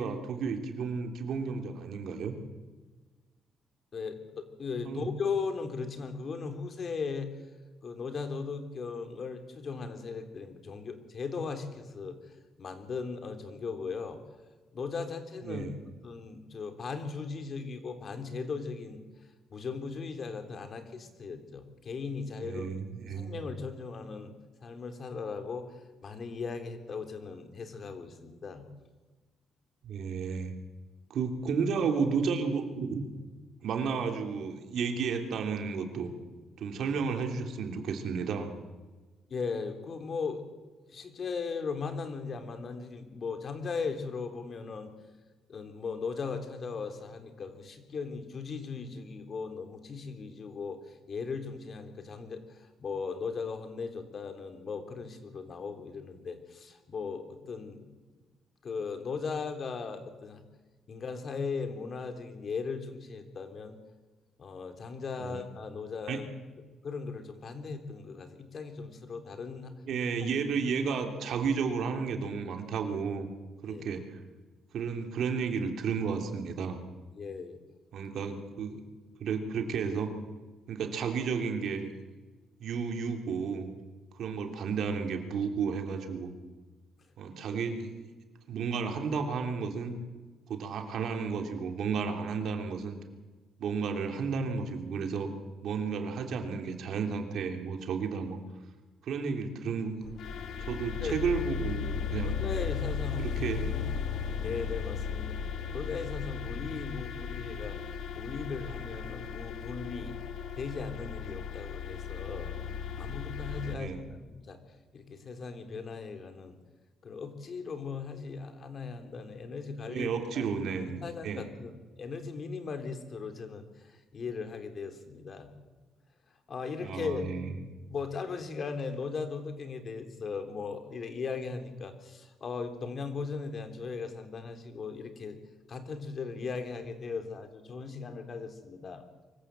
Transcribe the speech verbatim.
독일이 기본 기본 경제가 아닌가요? 네, 어, 예, 한국 노교는 그렇지만 그거는 후세에 그 노자 도덕경을 추종하는 세력들이 뭐 종교 제도화시켜서 만든 어, 종교고요. 노자 자체는 네. 어떤 저 반주지적이고 반제도적인 무정부주의자 같은 아나키스트였죠. 개인이 자유로 네, 네. 생명을 존중하는 삶을 살아라고 많이 이야기했다고 저는 해석하고 있습니다. 예. 그 공자하고 노자가 뭐 만나가지고 얘기했다는 것도 좀 설명을 해주셨으면 좋겠습니다. 예, 그 뭐 실제로 만났는지 안 만났는지 뭐 장자에 주로 보면은 어, 뭐 노자가 찾아와서 하니까 그 식견이 주지주의적이고 너무 지식 위주고 예를 중시하니까 장자 뭐 노자가 혼내줬다는 뭐 그런 식으로 나오고 이러는데 뭐 어떤 그 노자가 어떤 인간 사회의 문화적인 예를 중시했다면 어 장자나 음. 노자는 아니, 그런 거를 좀 반대했던 것 같아요. 입장이 좀 서로 다른. 예, 얘를 얘가 자기적으로 하는 게 너무 많다고 예, 그렇게 그런 그런 얘기를 들은 것 같습니다. 예, 그러니까 그 그래 그렇게 해서 그러니까 자기적인 게 유, 유고 그런 걸 반대하는 게 무고 해가지고 어, 자기 뭔가를 한다고 하는 것은 곧 아- 안 하는 것이고 뭔가를 안 한다는 것은 뭔가를 한다는 것이고 그래서 뭔가를 하지 않는 게 자연 상태의 뭐 적이다 뭐 그런 얘기를 들은 저도 예, 책을 보고 그냥 노자의 사상. 그렇게 네, 네, 맞습니다. 노자의 사상 무리무불이가 무리를 하면은 무불리 되지 않는 일이 없다고 해서 아무것도 하지 네, 않으면 자 이렇게 세상이 변화해가는 그런 억지로 뭐 하지 않아야 한다는 에너지 예, 관리 억지로 네, 사장 예, 같은 에너지 미니멀리스트로 저는 이해를 하게 되었습니다. 아, 이렇게 아, 예, 뭐 짧은 시간에 노자 도덕경에 대해서 뭐 이렇게 이야기하니까 어, 동양고전에 대한 조예가 상당하시고 이렇게 같은 주제를 이야기하게 되어서 아주 좋은 시간을 가졌습니다.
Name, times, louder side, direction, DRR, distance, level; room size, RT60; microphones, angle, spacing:
voice 1, 0.0-2.3 4.8-5.1 15.4-15.8 22.4-23.3 29.8-30.5 31.1-33.0 33.6-36.1 36.6-38.5 65.2-65.4 66.1-66.2 69.9-73.3 73.6-74.0 74.7-76.8 77.9-78.8 79.2-80.1 80.7-81.9 82.6-83.7 84.1-86.3 87.2-87.9 88.5-89.9 90.5-93.0 93.6-95.3 95.6-98.4 99.0-100.1 100.7-102.3 103.2-103.7 113.7-114.0 119.9-121.5 126.8-127.5, right 5 dB, 70° right, 4 dB, 3.2 m, -32 dB
voice 2, 3.9-7.3 7.8-12.2 12.6-14.2 14.7-15.7 16.0-19.0 19.5-22.7 23.1-24.3 24.6-28.7 39.3-40.4 40.9-44.9 45.5-57.8 58.6-60.4 60.9-63.7 64.4-66.3 66.8-69.7 73.7-73.9 77.1-77.6 87.5-87.6 101.0-101.2 102.2-103.4 103.7-103.9 104.3-105.4 105.7-107.8 108.1-110.2 110.6-112.5 113.0-114.6 114.9-116.6 117.0-120.1 120.3-120.4 120.9-125.5 126.5-127.2 127.9-135.4 135.7-139.1, left 5 dB, 50° left, 7 dB, 3.4 m, -38 dB
sound 1, 100.0-113.7, left 7 dB, 75° left, 2.1 m, -36 dB
24.5 x 15.0 x 7.6 m, 1.3 s
cardioid pair, 90°, 0 cm